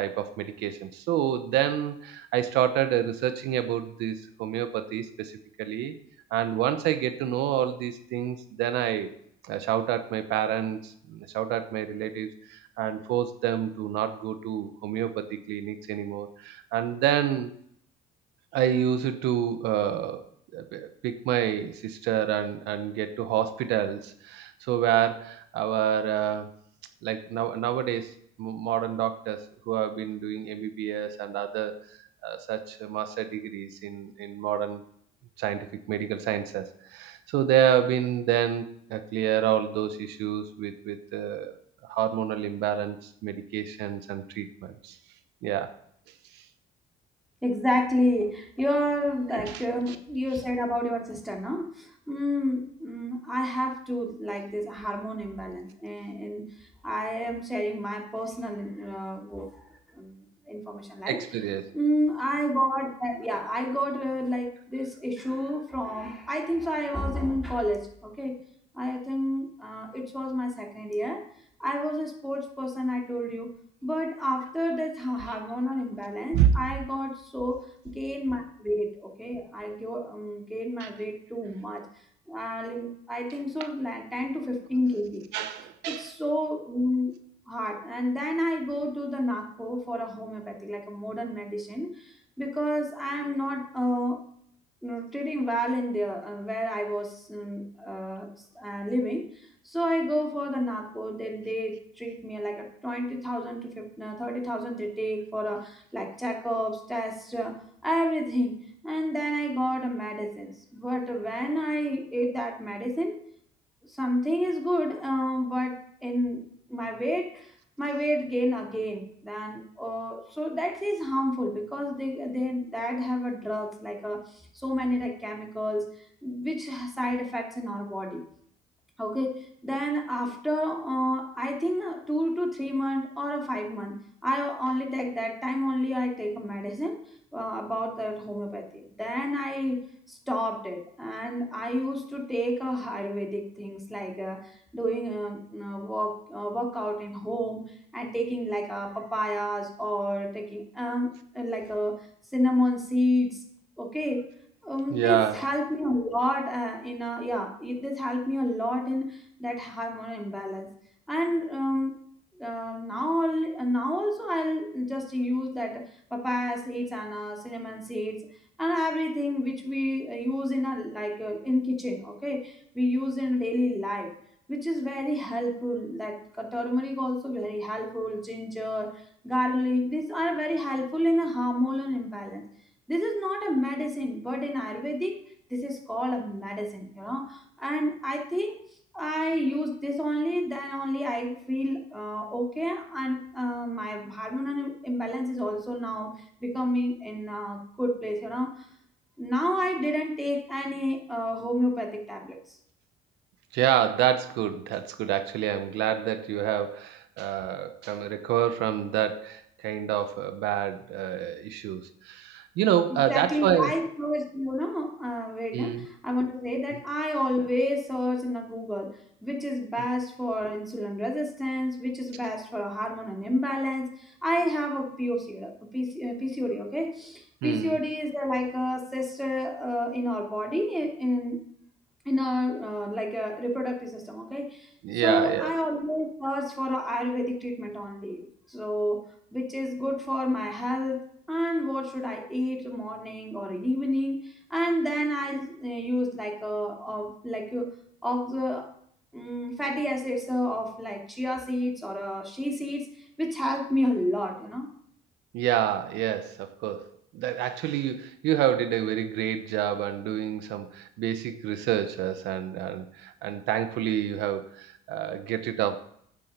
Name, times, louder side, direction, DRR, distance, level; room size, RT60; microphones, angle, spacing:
voice 1, 0.0-5.9 6.3-9.1 9.4-17.5 18.5-20.2 20.5-26.5 27.0-31.7 32.2-34.8 35.4-41.5 41.8-45.0 45.4-45.7 49.3-49.6 61.1-61.8 76.3-76.6 80.8-80.9 85.3-86.1 154.9-155.4 203.5-213.7 215.5-215.9 227.4-227.7 234.8-235.5 255.3-265.8, right 11 dB, 90° right, 10 dB, 1.0 m, -28 dB
voice 2, 47.4-56.5 56.8-59.6 59.9-61.2 61.7-68.3 68.7-71.2 71.6-73.5 73.8-81.8 82.3-85.2 85.9-87.2 87.5-94.2 94.8-98.3 98.5-99.3 99.6-107.6 107.8-108.6 108.8-113.2 113.9-116.4 116.7-117.5 117.8-125.8 126.2-128.2 129.0-134.0 134.2-137.0 137.3-139.8 140.1-144.4 144.7-147.7 147.9-151.9 152.3-153.4 153.8-154.3 154.6-160.7 161.1-161.9 162.3-165.8 166.1-168.3 168.6-174.1 174.5-178.9 179.2-182.4 182.9-185.2 185.5-188.6 188.9-196.1 196.4-198.5 199.2-202.4 212.9-231.4 232.0-239.0 239.3-247.7 248.0-248.7 249.1-252.9 253.2-254.7, equal, ahead, 0 dB, 2.8 m, -30 dB
9.9 x 7.5 x 6.8 m, 0.65 s
cardioid pair, 110°, 17 cm